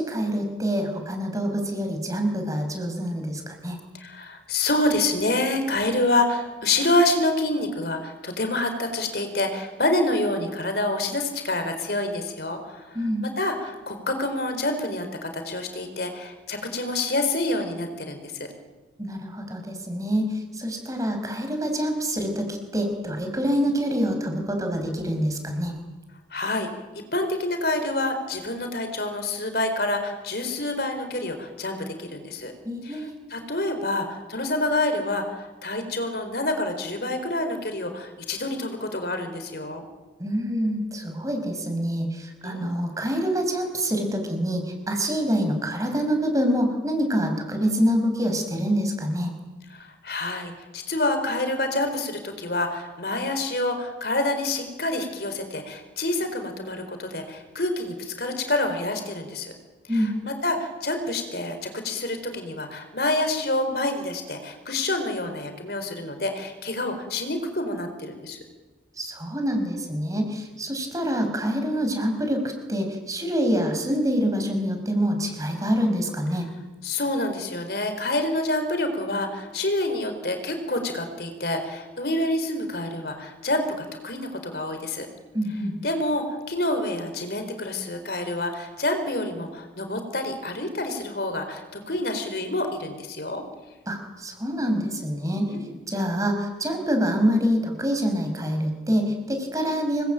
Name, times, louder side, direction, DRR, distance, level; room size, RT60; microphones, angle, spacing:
voice 1, 0.0-3.8 12.9-13.3 19.0-25.7 32.6-33.1 40.2-49.3 59.9-60.1 69.0-76.5 85.3-85.8 93.9-95.5 95.9-100.0, equal, 20° right, 4 dB, 5.1 m, -26 dB
voice 2, 3.9-18.3 26.3-26.7 27.1-32.5 32.8-39.8 42.4-42.7 49.7-59.5 59.9-68.4 76.8-85.1 85.8-93.4 95.5-95.8, left 2 dB, 60° left, 7 dB, 4.3 m, -27 dB
28.0 x 20.5 x 9.1 m, 1.3 s
head